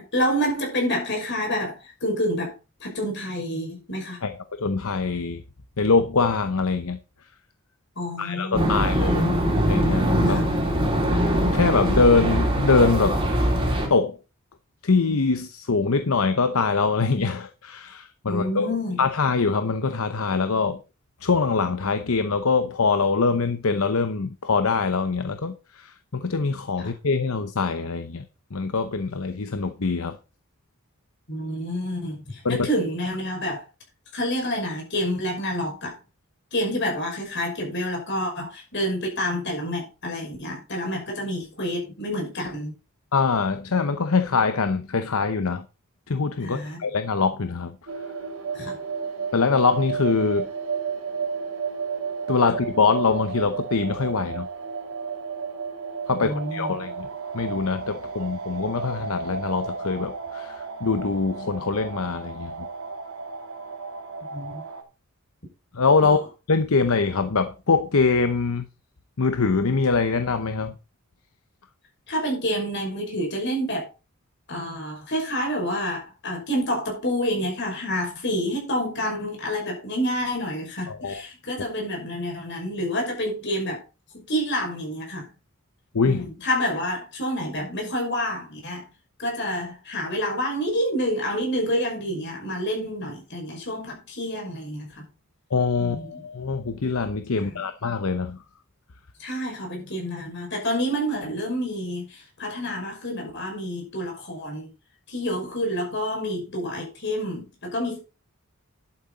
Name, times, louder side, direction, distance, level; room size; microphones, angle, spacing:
voice 1, 0.0-2.5 2.8-4.2 8.0-8.8 10.3-10.4 18.3-19.1 31.3-33.6 34.1-36.0 36.5-42.7 46.4-46.8 48.5-48.8 56.2-56.7 64.3-64.6 66.0-66.2 72.1-73.9 74.5-83.8 84.3-85.3 86.0-88.9 89.2-95.0 95.8-96.2 97.3-97.7 99.2-104.7 105.1-108.0, equal, 55° left, 5.8 m, -28 dB
voice 2, 4.2-5.4 5.8-7.0 8.2-9.4 9.7-10.4 11.5-13.2 13.9-14.2 14.8-18.7 19.0-20.8 21.2-28.3 28.5-30.2 32.4-32.7 43.1-45.6 46.1-47.8 49.3-50.5 52.3-54.5 56.1-57.1 57.3-62.7 65.7-66.2 66.5-68.6 69.2-70.7 80.9-81.2 85.9-86.3 95.5-98.4, left 4 dB, 75° left, 0.8 m, -23 dB
sound 1, 8.5-13.9, equal, 25° right, 3.3 m, -22 dB
sound 2, 47.9-64.8, right 5 dB, 80° right, 2.3 m, -33 dB
11.5 x 8.7 x 4.1 m
head